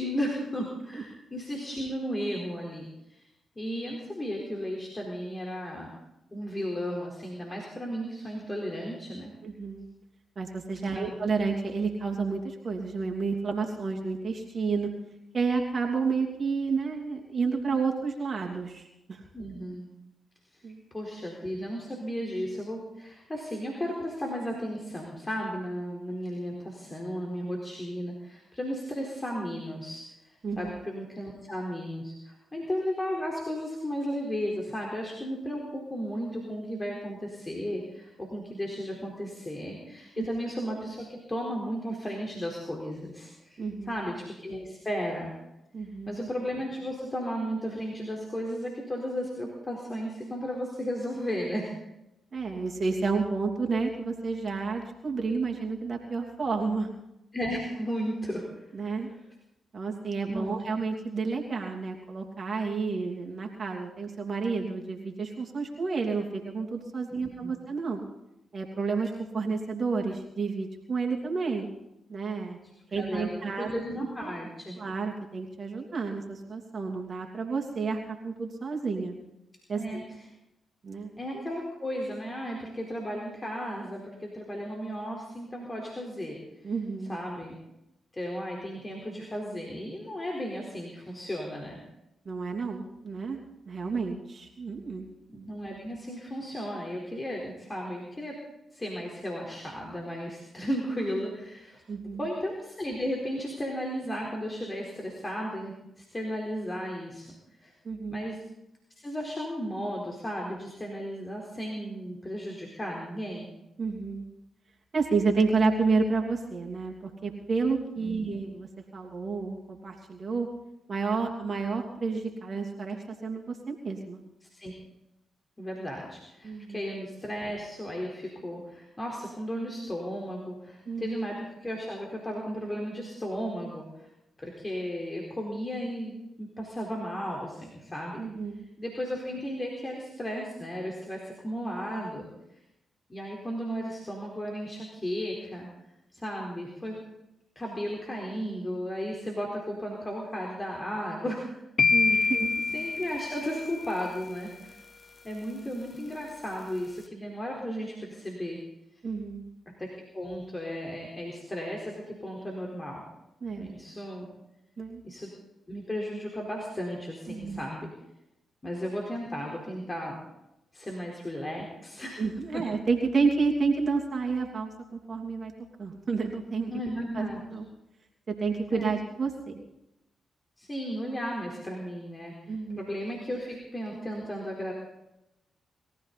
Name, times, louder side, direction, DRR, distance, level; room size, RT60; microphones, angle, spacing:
voice 1, 0.0-3.2 3.6-5.9 6.3-9.3 10.9-11.2 19.3-19.9 20.9-30.0 30.6-45.3 46.1-51.7 57.3-58.7 59.1-59.2 60.3-60.6 67.2-67.5 73.0-74.8 79.7-80.0 81.2-86.4 87.1-87.5 88.1-91.8 95.3-98.4 98.7-101.8 102.2-107.3 107.6-107.7 108.1-108.4 109.0-113.5 118.0-118.3 124.6-124.7 125.6-134.1 134.4-138.2 138.8-142.3 143.1-145.7 146.1-147.0 147.6-151.6 152.1-152.3 152.7-154.8 155.2-158.6 159.8-159.9 160.1-163.0 163.6-164.3 165.0-165.3 165.7-167.9 168.6-170.2 170.7-172.2 172.5-172.7 176.7-177.4 178.7-179.0 180.6-184.7, equal, 25° left, -1 dB, 4.2 m, -34 dB
voice 2, 9.4-9.9 10.4-14.9 15.3-19.2 20.6-20.8 30.4-30.7 40.2-40.3 43.6-44.0 45.7-46.2 52.3-56.9 58.7-59.1 59.7-68.0 68.5-71.7 72.1-72.6 72.9-73.7 74.2-74.4 74.8-79.1 79.7-80.0 80.8-81.4 86.6-87.2 92.2-93.4 93.7-95.1 101.9-102.2 107.8-108.2 113.8-114.2 114.9-120.5 120.9-124.2 126.4-126.8 130.9-131.1 138.2-138.7 151.9-152.5 159.0-159.5 163.4-163.7 164.8-165.0 167.3-167.6 172.2-175.5 175.8-176.8 177.1-177.7 178.3-179.6 182.5-182.8, right 4 dB, 50° right, 0 dB, 2.9 m, -30 dB
sound 1, 151.8-153.9, left 4 dB, 45° left, 0.8 m, -26 dB
22.0 x 14.5 x 4.2 m, 0.89 s
supercardioid pair, 45°, 0 cm